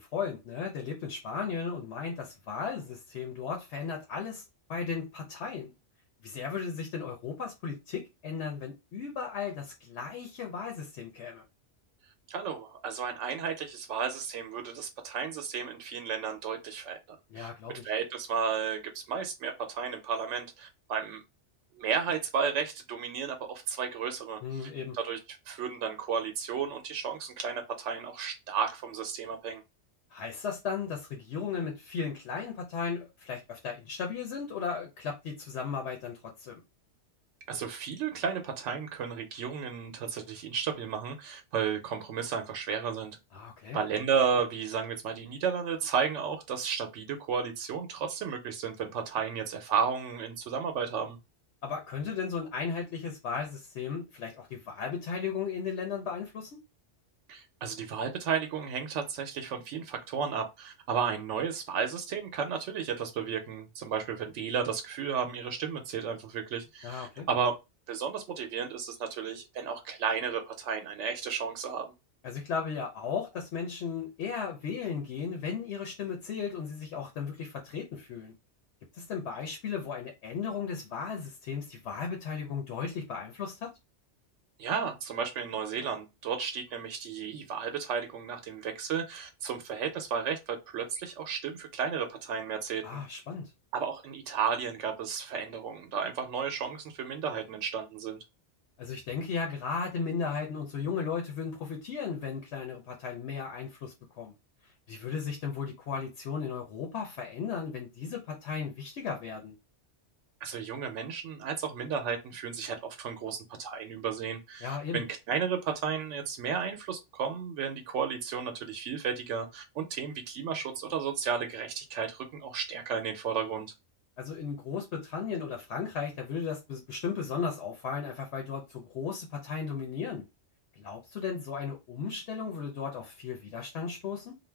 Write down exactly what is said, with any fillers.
Freund, ne, der lebt in Spanien und meint, das Wahlsystem dort verändert alles bei den Parteien. Wie sehr würde sich denn Europas Politik ändern, wenn überall das gleiche Wahlsystem käme? Hallo, also ein einheitliches Wahlsystem würde das Parteiensystem in vielen Ländern deutlich verändern. Ja, Mit glaube ich. Verhältniswahl gibt es meist mehr Parteien im Parlament. Beim Mehrheitswahlrecht dominieren aber oft zwei größere. Hm, eben. Dadurch würden dann Koalitionen und die Chancen kleiner Parteien auch stark vom System abhängen. Heißt das dann, dass Regierungen mit vielen kleinen Parteien vielleicht öfter instabil sind oder klappt die Zusammenarbeit dann trotzdem? Also viele kleine Parteien können Regierungen tatsächlich instabil machen, weil Kompromisse einfach schwerer sind. Ah, okay. Paar Länder, wie sagen wir jetzt mal die Niederlande, zeigen auch, dass stabile Koalitionen trotzdem möglich sind, wenn Parteien jetzt Erfahrungen in Zusammenarbeit haben. Aber könnte denn so ein einheitliches Wahlsystem vielleicht auch die Wahlbeteiligung in den Ländern beeinflussen? Also die Wahlbeteiligung hängt tatsächlich von vielen Faktoren ab. Aber ein neues Wahlsystem kann natürlich etwas bewirken. Zum Beispiel, wenn Wähler das Gefühl haben, ihre Stimme zählt einfach wirklich. Ja, okay. Aber besonders motivierend ist es natürlich, wenn auch kleinere Parteien eine echte Chance haben. Also ich glaube ja auch, dass Menschen eher wählen gehen, wenn ihre Stimme zählt und sie sich auch dann wirklich vertreten fühlen. Gibt es denn Beispiele, wo eine Änderung des Wahlsystems die Wahlbeteiligung deutlich beeinflusst hat? Ja, zum Beispiel in Neuseeland. Dort stieg nämlich die Wahlbeteiligung nach dem Wechsel zum Verhältniswahlrecht, weil plötzlich auch Stimmen für kleinere Parteien mehr zählten. Ah, spannend. Aber auch in Italien gab es Veränderungen, da einfach neue Chancen für Minderheiten entstanden sind. Also ich denke ja, gerade Minderheiten und so junge Leute würden profitieren, wenn kleinere Parteien mehr Einfluss bekommen. Wie würde sich denn wohl die Koalition in Europa verändern, wenn diese Parteien wichtiger werden? Also junge Menschen als auch Minderheiten fühlen sich halt oft von großen Parteien übersehen. Ja, Wenn eben. kleinere Parteien jetzt mehr Einfluss bekommen, werden die Koalitionen natürlich vielfältiger und Themen wie Klimaschutz oder soziale Gerechtigkeit rücken auch stärker in den Vordergrund. Also in Großbritannien oder Frankreich, da würde das bes- bestimmt besonders auffallen, einfach weil dort so große Parteien dominieren. Glaubst du denn, so eine Umstellung würde dort auf viel Widerstand stoßen?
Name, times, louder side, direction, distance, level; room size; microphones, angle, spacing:
voice 1, 0.0-4.4 4.7-5.7 6.2-11.4 17.3-17.9 24.4-25.0 30.1-36.6 43.3-43.8 51.6-56.6 66.8-67.3 72.2-78.3 78.9-83.7 92.8-93.5 98.8-104.3 104.9-109.5 114.6-115.0 124.2-130.2 130.8-134.4, left 6 dB, 70° left, 0.9 m, -36 dB
voice 2, 12.3-17.0 17.4-17.5 17.8-21.2 21.7-25.2 25.5-29.6 37.5-43.2 43.7-51.2 57.3-67.6 67.9-71.9 84.6-93.0 93.7-98.2 110.4-123.7, right 6 dB, 85° right, 0.9 m, -33 dB
2.5 x 2.1 x 3.3 m
omnidirectional pair, 1.2 m